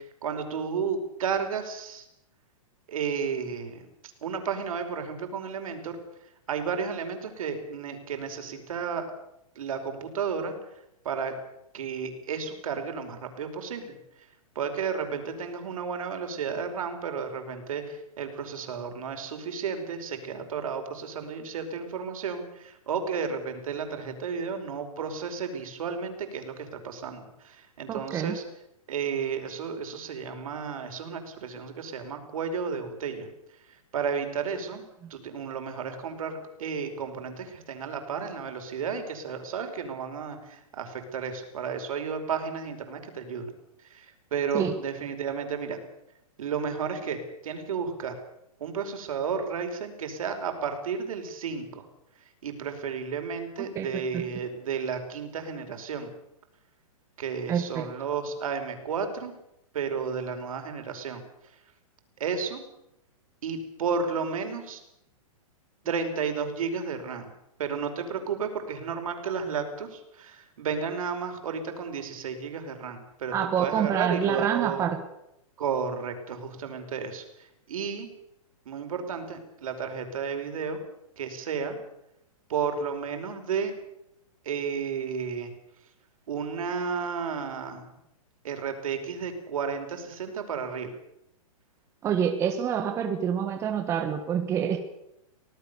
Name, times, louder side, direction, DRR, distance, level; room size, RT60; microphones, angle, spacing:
voice 1, 0.2-2.0 2.9-3.9 4.2-6.0 6.5-9.1 9.5-10.5 11.0-11.3 11.7-14.0 14.5-28.4 28.9-33.3 33.9-43.5 43.9-45.8 46.4-48.1 48.6-51.8 52.4-56.1 57.2-59.3 59.7-61.2 62.2-62.6 63.4-64.8 65.8-67.3 67.6-74.9 75.6-78.1 78.6-80.8 81.2-81.8 82.5-83.7 84.4-85.5 86.3-87.9 88.4-90.9, right 6 dB, 65° right, 6 dB, 5.1 m, -32 dB
voice 2, 27.9-28.4 35.0-35.1 44.5-44.7 53.6-54.2 57.5-57.8 73.3-75.0 92.0-94.8, right 8 dB, 15° right, 5 dB, 1.4 m, -27 dB
26.0 x 17.5 x 6.9 m, 0.83 s
hypercardioid pair, 165°, 19 cm